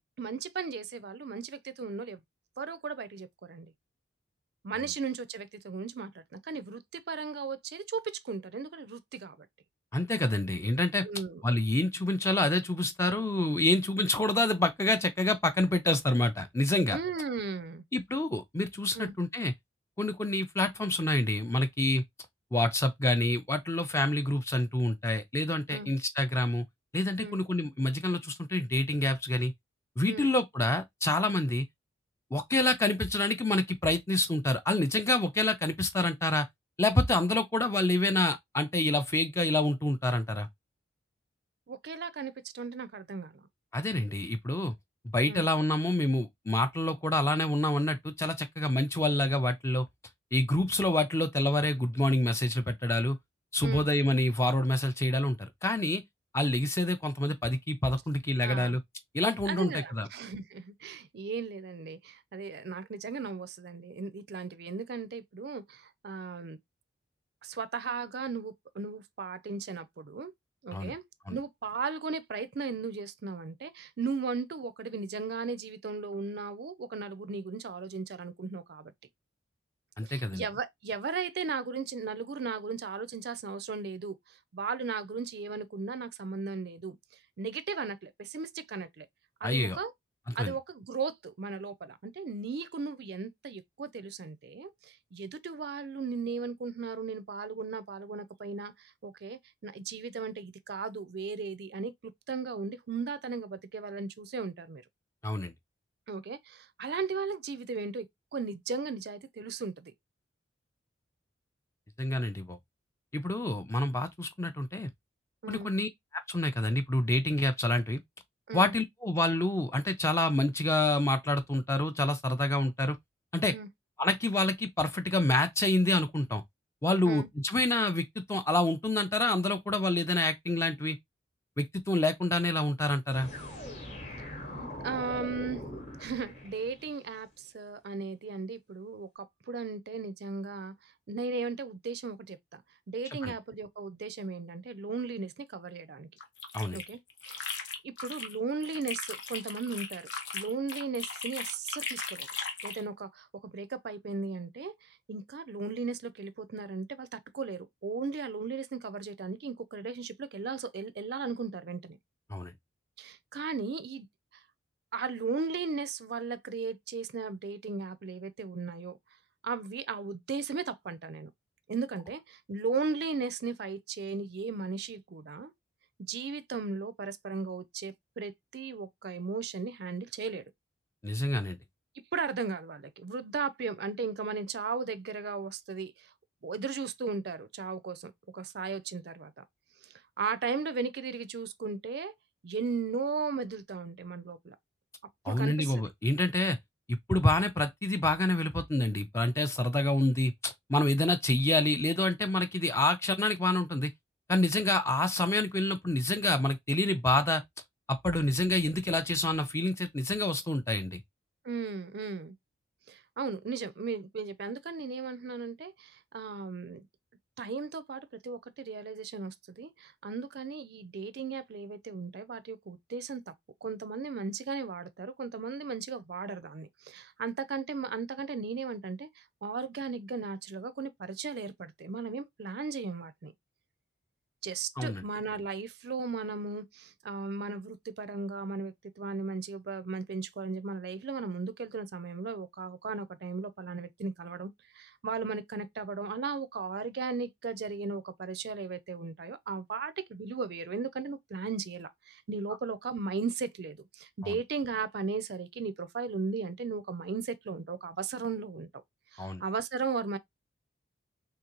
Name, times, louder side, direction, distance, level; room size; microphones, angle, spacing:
voice 1, 0.2-2.2 2.6-3.7 4.6-9.5 11.0-11.4 16.9-17.8 19.0-19.1 25.7-25.9 27.2-27.4 30.1-30.3 41.7-43.5 45.3-45.5 53.6-53.9 58.4-58.8 59.5-66.6 67.4-70.3 70.6-71.0 71.3-78.9 80.1-84.2 84.5-87.0 87.4-89.1 89.4-89.9 90.3-104.8 106.1-108.1 108.3-109.9 115.4-115.7 118.5-118.7 123.5-123.7 127.1-127.3 134.8-135.6 136.0-140.7 141.1-142.6 142.9-146.1 146.7-147.5 147.8-152.3 152.6-162.0 163.0-164.1 164.9-169.0 169.4-171.3 171.7-175.5 176.0-180.4 182.1-186.1 186.4-189.4 189.8-192.1 192.4-194.6 195.3-195.7 211.4-212.4 212.9-216.8 217.4-223.3 223.6-233.3 234.4-258.7 259.1-260.2, right 5 dB, 55° right, 0.4 m, -36 dB
voice 2, 9.9-11.1 11.4-17.0 17.9-19.5 20.0-22.0 22.5-26.6 26.9-29.5 30.0-31.7 32.3-36.5 36.8-40.5 43.7-44.7 45.1-49.9 50.3-53.2 53.5-56.0 56.3-58.8 59.1-60.1 70.7-70.9 71.3-71.4 80.0-80.4 89.4-89.8 90.4-90.5 105.2-105.5 112.0-112.6 113.1-114.9 115.5-118.0 118.5-123.0 123.3-123.5 124.0-126.4 126.8-131.0 131.6-133.3 143.2-143.3 146.5-146.8 162.3-162.5 181.0-181.6 195.2-196.6 196.9-203.9 204.3-207.4 207.9-211.0 234.8-235.0 254.2-254.4 259.2-259.4, left 2 dB, 15° left, 0.4 m, -28 dB
sound 1, 133.1-137.0, left 1 dB, 35° left, 1.0 m, -41 dB
sound 2, 146.2-148.4 148.6-152.8, left 5 dB, 70° left, 0.8 m, -38 dB
3.7 x 2.9 x 2.9 m
head